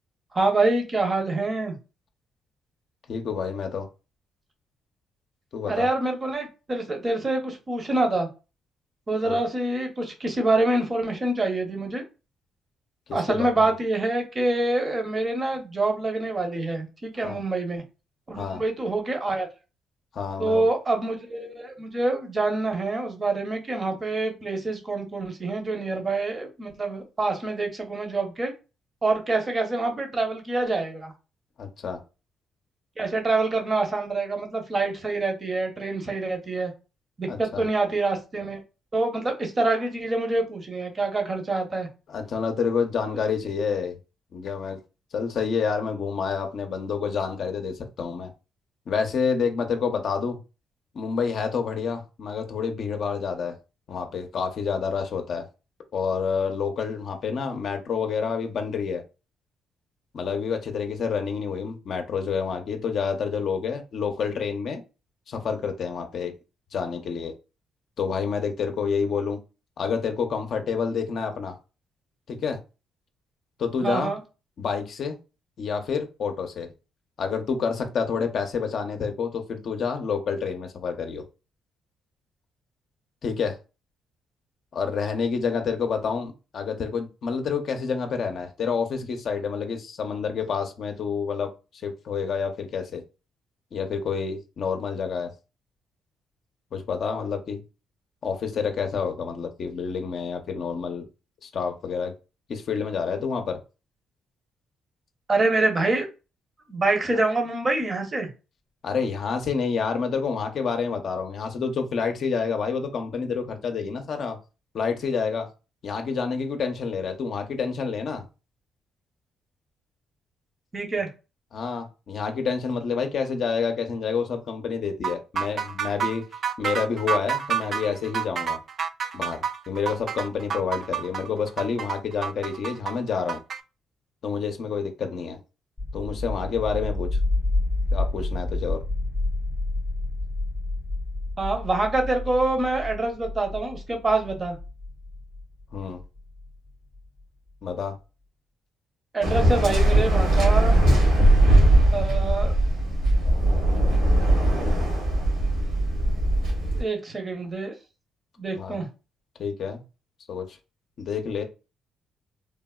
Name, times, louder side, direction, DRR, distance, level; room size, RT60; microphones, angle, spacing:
voice 1, 0.3-1.7 5.7-8.3 9.1-12.0 13.1-17.8 18.3-19.5 20.4-28.5 29.0-31.1 33.0-36.7 37.2-38.6 38.9-41.9 73.8-74.2 105.3-106.1 106.7-108.3 120.7-121.1 141.4-144.5 149.1-150.8 151.9-152.6 156.8-157.7 158.4-158.9, right 2 dB, 30° right, 4 dB, 0.8 m, -26 dB
voice 2, 3.1-3.9 5.5-5.9 9.2-9.4 13.1-13.5 17.2-17.4 18.3-18.6 20.1-20.7 31.6-32.0 37.3-37.7 42.1-43.9 44.3-44.8 45.1-48.3 48.9-50.4 50.9-53.6 53.9-55.5 55.9-59.0 60.1-64.8 65.3-66.3 66.7-67.3 68.0-69.4 69.8-71.6 72.3-72.6 73.6-74.1 74.6-75.2 75.6-76.7 77.2-81.2 83.2-83.6 84.7-91.5 91.8-93.0 93.7-95.3 96.7-97.6 98.2-101.1 101.4-102.1 102.5-103.6 108.8-114.4 114.7-115.5 115.8-118.2 121.5-126.2 126.6-128.6 129.1-133.4 134.2-135.4 135.9-137.1 137.9-138.8 145.7-146.0 147.6-147.9 158.6-158.8 159.4-159.8 160.3-160.6 161.0-161.4, left 5 dB, 60° left, 5 dB, 0.5 m, -28 dB
sound 1, 125.0-133.6, right 7 dB, 50° right, 0.3 m, -29 dB
sound 2, 135.8-146.5, left 2 dB, 5° left, 0.5 m, -29 dB
Waves surf, 149.2-156.8, right 1 dB, 70° right, 1.5 m, -20 dB
3.3 x 2.0 x 2.2 m, 0.30 s
cardioid pair, 90°, 0 cm